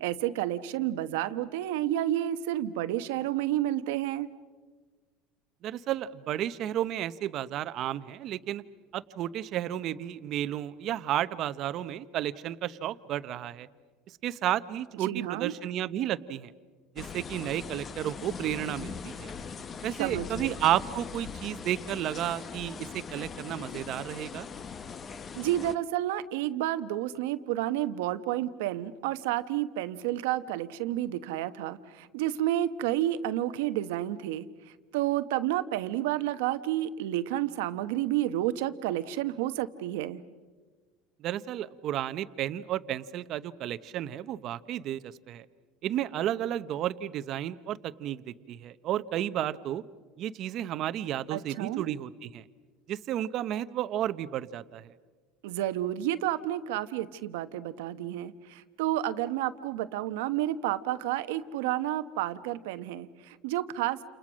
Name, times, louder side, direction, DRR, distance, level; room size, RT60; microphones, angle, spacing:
voice 1, 0.0-4.3 15.0-15.5 20.0-20.5 25.3-34.5 34.9-40.2 51.3-51.8 55.4-64.0, right 13 dB, 90° right, 12 dB, 1.1 m, -30 dB
voice 2, 5.6-8.6 8.9-13.7 14.2-16.5 17.0-19.3 19.8-24.5 41.2-45.5 45.8-49.8 50.2-52.4 52.9-54.9, right 12 dB, 45° right, 14 dB, 0.9 m, -32 dB
Heavy rain with thunder, 17.0-25.7, left 5 dB, 25° left, 1.0 m, -41 dB
30.0 x 28.5 x 6.3 m, 1.4 s
cardioid pair, 140°, 0 cm